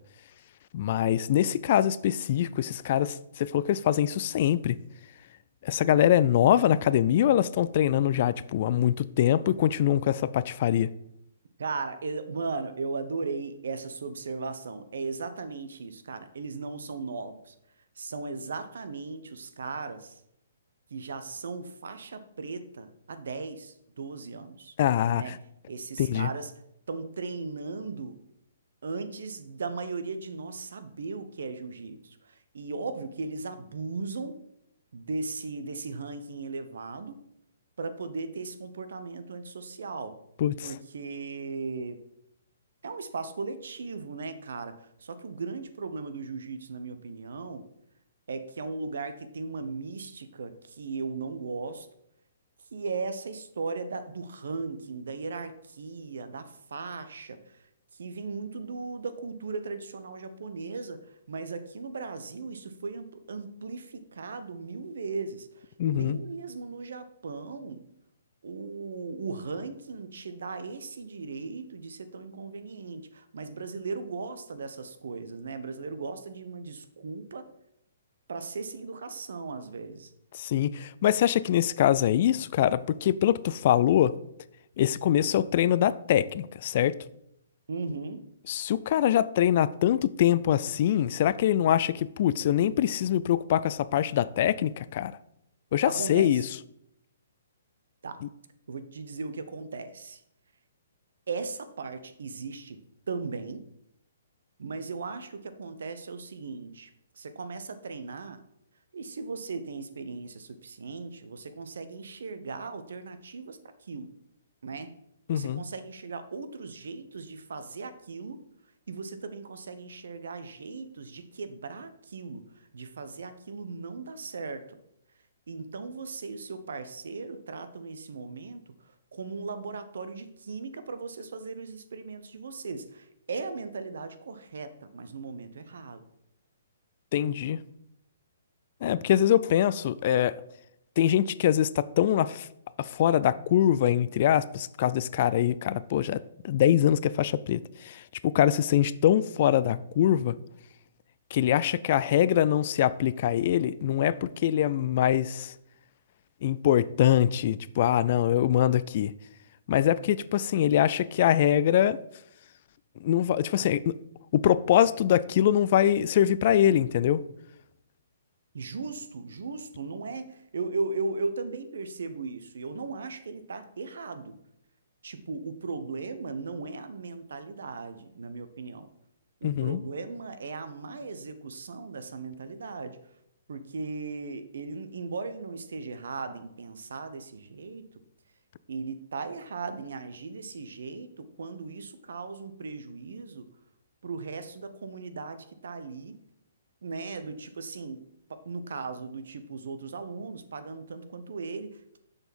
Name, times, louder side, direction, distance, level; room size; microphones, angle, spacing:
voice 1, 0.7-4.8 5.6-10.9 24.8-25.4 26.0-26.3 40.4-40.7 65.8-66.2 80.4-84.1 84.8-87.0 88.5-95.1 95.7-96.4 115.3-115.6 137.1-137.6 138.8-140.4 141.0-142.5 142.8-150.4 151.3-155.5 156.4-159.1 159.7-162.0 163.0-164.0 164.3-167.2 179.4-179.8, left 11 dB, 50° left, 0.3 m, -23 dB
voice 2, 11.6-17.5 18.0-20.2 20.9-24.7 25.1-25.3 25.7-26.5 26.9-28.2 28.8-34.4 34.9-37.2 37.8-40.2 40.6-42.0 42.8-47.7 48.3-51.9 52.7-57.6 57.9-61.0 61.3-67.8 68.4-77.4 78.3-80.1 87.7-88.2 95.9-96.5 98.0-98.2 98.7-100.2 101.3-102.8 103.1-103.7 104.6-106.9 107.2-108.4 108.9-113.6 113.9-114.1 114.6-114.9 115.3-118.4 118.9-122.4 122.7-124.8 125.5-128.6 129.1-136.0 168.5-174.4 175.0-178.9 179.4-183.0 183.5-187.9 188.7-193.5 194.0-196.2 196.8-198.0 198.3-202.0, right 4 dB, 70° right, 0.8 m, -37 dB
6.9 x 4.2 x 5.3 m
hypercardioid pair, 135°, 0 cm